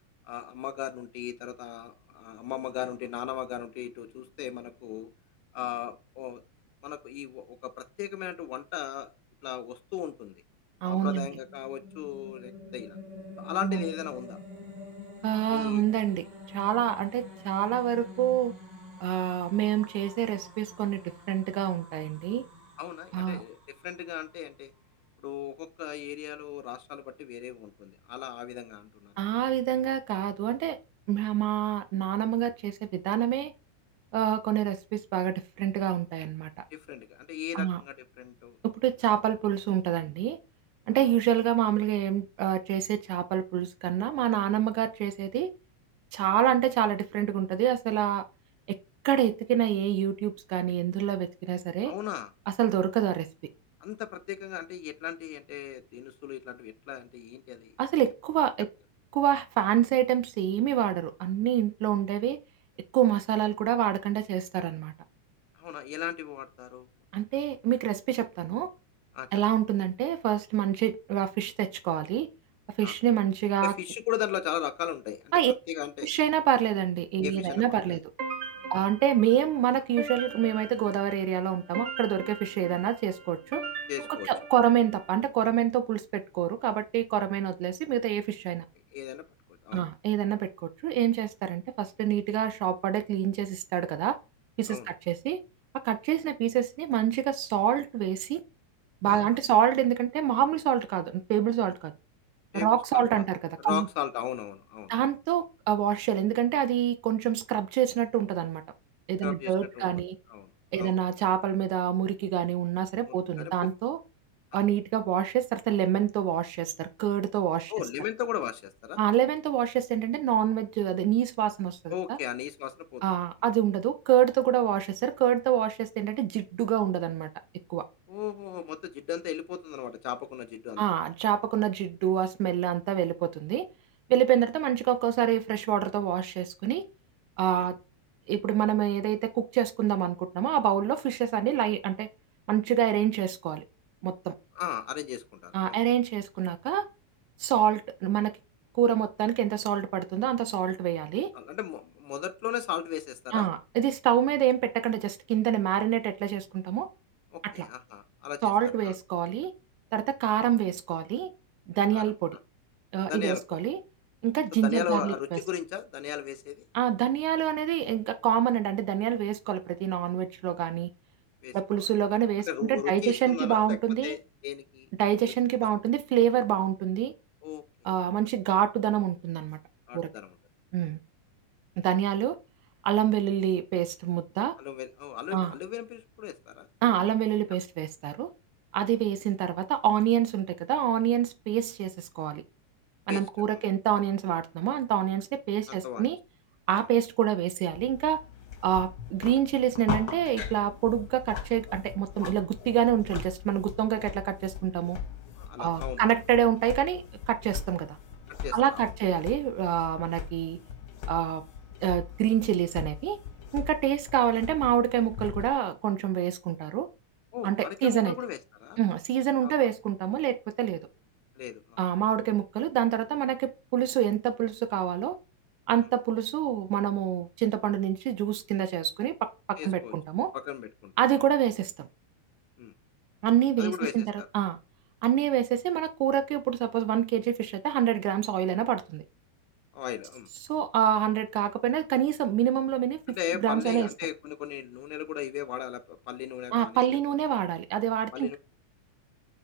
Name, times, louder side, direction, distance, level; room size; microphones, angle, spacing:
voice 1, 0.3-5.1 5.6-6.4 6.8-9.1 9.4-10.4 10.9-13.0 13.4-14.4 15.5-15.9 22.8-23.6 23.8-24.7 25.2-29.1 36.7-38.6 41.0-41.1 51.8-52.3 53.8-57.7 65.6-66.9 69.1-69.3 72.8-73.0 73.6-75.3 75.7-76.1 77.2-78.0 78.6-78.7 83.9-84.3 88.9-89.2 89.7-89.8 94.7-94.9 99.1-99.2 102.5-103.2 103.6-104.9 109.2-109.9 110.3-110.5 110.8-111.0 113.0-113.5 114.5-114.7 117.7-119.0 121.9-123.2 128.1-130.8 137.5-137.7 144.6-145.8 151.4-153.5 157.3-158.4 158.8-159.0 161.9-162.0 163.1-163.6 164.6-166.6 171.4-171.9 172.5-174.9 177.4-177.6 179.9-180.4 180.8-180.9 184.6-186.7 193.1-193.2 193.5-193.6 195.7-196.1 196.7-196.9 205.4-206.1 208.3-208.9 217.3-218.8 219.4-219.7 221.4-221.8 229.6-229.9 230.3-230.9 232.6-232.7 233.6-234.3 239.7-240.3 243.1-246.9 248.1-248.4, left 12 dB, 85° left, 2.0 m, -36 dB
voice 2, 10.8-11.3 13.6-13.9 15.2-16.2 16.5-18.5 19.0-21.0 21.3-22.4 23.1-23.4 29.2-30.8 31.1-33.5 34.1-36.5 37.6-37.8 38.6-40.4 40.9-45.5 46.1-48.2 48.7-48.8 49.1-51.9 52.5-53.3 57.8-58.7 59.1-62.4 62.9-64.9 67.1-68.7 69.3-72.3 72.8-73.7 75.3-75.5 76.0-78.0 78.7-83.6 84.1-88.6 89.7-94.2 94.6-95.4 95.8-98.4 99.0-101.9 102.5-103.9 104.9-108.6 109.1-110.2 110.7-114.0 114.5-117.7 119.0-122.2 123.0-127.3 127.7-127.9 130.8-133.7 134.1-136.8 137.4-137.8 138.3-142.1 142.5-143.6 144.0-144.3 145.5-146.9 147.4-148.4 148.8-151.3 153.3-156.9 157.4-157.7 158.4-159.5 159.9-161.3 161.7-162.4 162.9-163.8 164.2-165.4 166.7-170.9 171.5-174.2 175.0-177.1 177.9-179.6 179.9-180.1 180.7-181.0 181.8-182.4 182.8-184.6 185.3-185.5 186.8-188.3 188.7-192.4 193.1-196.2 196.7-198.2 198.6-205.0 205.6-207.0 207.3-208.0 208.5-210.6 211.1-211.4 211.8-213.2 213.5-216.9 217.4-218.1 218.8-220.9 221.8-225.2 225.7-230.3 231.0-231.9 233.2-234.6 235.0-239.0 240.5-243.9 246.5-248.4, right 11 dB, 85° right, 2.1 m, -27 dB
sound 1, 11.2-24.3, left 3 dB, 30° right, 0.7 m, -47 dB
sound 2, 78.2-85.1, right 5 dB, 70° right, 1.1 m, -39 dB
pump ball basketball, 197.7-215.5, left 6 dB, 65° left, 1.1 m, -39 dB
6.2 x 3.9 x 4.5 m
omnidirectional pair, 3.3 m